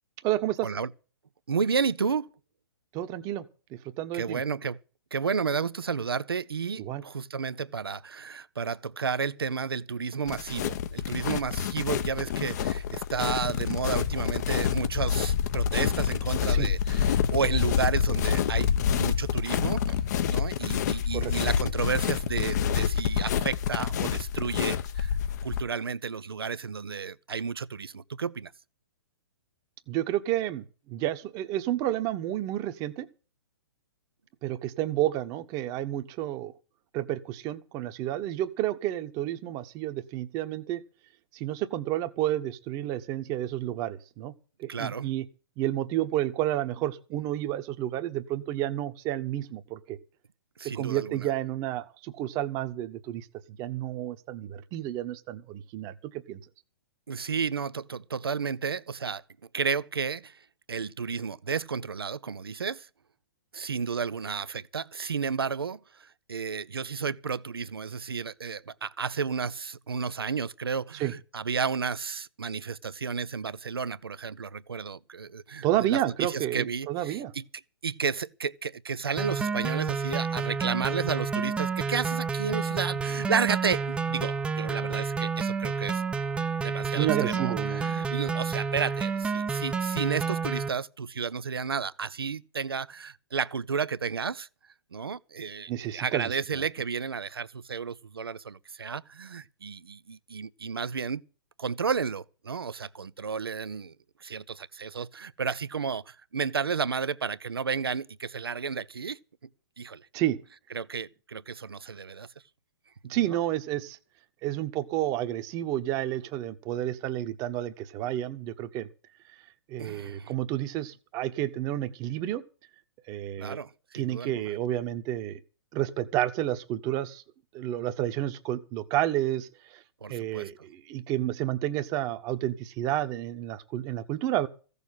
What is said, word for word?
Hola, ¿cómo estás? Hola, hola. Muy bien, ¿y tú? Todo tranquilo, disfrutando Qué del clima. bueno, qué qué bueno, me da gusto saludarte y Igual. justamente para para tocar el tema del turismo masivo. El turismo masivo, ya ves que está de moda últimamente muchas protestas en contra Sí, de o en lugares donde hay mucho turismo, ¿no? Y y y y correcto. la controversia es de de si afecta o destruye culturalmente los lugares en donde hay mucho turismo. ¿Tú qué opinas? Yo creo que ya es e es un problema muy, muy reciente, pero que está en boga, ¿no? Que hay mucho repercusión con las ciudades. Yo creo que el turismo masivo definitivamente, si no se controla, puede destruir la esencia de esos lugares, ¿no? Que y Claro, y y el motivo por el cual a lo mejor uno iba a esos lugares, de pronto ya no sea el mismo, porque se sin duda convierte alguna. ya en una sucursal más de de turistas y ya no es tan divertido, ya no es tan original, ¿tú qué piensas? Sí, no, to to totalmente. O sea, creo que el turismo descontrolado, como dices, sin duda alguna afecta. Sin embargo, eh, yo sí soy pro turismo, es decir, eh, ha hace unas unos años, creo, Sí, había unas manifestaciones en Barcelona, por ejemplo, recuerdo que de las todavía, creo noticias que que vi, todavía. y que y que se que que que salen los españoles así a a reclamarles a los turistas que: "¿Qué haces aquí en mi ciudad? Lárgate". Digo, yo la verdad es que eso creo que es demasiado Muy extremo. agresivo, ¿no? No, o sea, espérate, si si sin estos turistas, tu ciudad no sería nada. Así tenga la cultura que tengas, ¿no? Eh, Necesita la ciudad. agradécele que vienen a dejar sus euros, sus dólares o lo que sea, y y y y más bien contrólenlo, ¿no? O sea, controlen ciertos accesos, pero así como mentarles la madre para que no vengan y que se larguen de aquí, híjole, Sí, creo que creo que eso no se debe de hacer, sí, ¿no? no, es es es un poco agresivo ya el hecho de poder estarle gritando a alguien que se vayan. Yo creo que, eh, como tú dices, hay que tener un equilibrio, eh, Claro, sin tienen duda que, alguna. obviamente, respetarse las culturas, lo las tradiciones cul locales, Por eh, supuesto. y que se mantenga esa autenticidad en las cul en la cultura.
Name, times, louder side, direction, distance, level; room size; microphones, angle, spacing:
voice 1, 0.2-0.7 2.9-4.4 6.8-7.0 16.5-16.7 21.1-21.3 29.9-33.1 34.4-36.5 36.9-40.8 41.3-44.3 44.6-45.2 45.6-50.0 50.6-53.3 53.6-56.4 71.0-71.1 75.6-77.3 86.9-87.9 95.7-96.6 110.1-110.4 113.1-114.0 114.4-118.9 119.7-122.4 123.1-123.6 123.9-125.4 125.7-127.2 127.5-129.8 130.1-134.5, right 13 dB, 25° right, 1.2 m, -30 dB
voice 2, 1.5-2.3 4.1-4.8 5.1-18.7 18.9-20.0 20.3-25.2 25.4-28.5 44.7-45.1 50.6-51.3 57.1-59.2 59.5-60.4 60.7-62.9 63.5-77.4 77.8-86.0 86.6-94.5 94.9-101.2 101.6-103.9 104.2-109.2 109.8-110.1 110.7-112.3 113.0-113.2 119.8-120.3 123.4-124.5 130.0-130.5, right 5 dB, 70° right, 0.7 m, -32 dB
sound 1, 10.3-25.6, left 8 dB, 45° left, 0.9 m, -27 dB
sound 2, 79.2-90.7, right 5 dB, 10° right, 0.8 m, -30 dB
15.5 x 6.8 x 8.7 m
figure-of-eight pair, 120°, 13 cm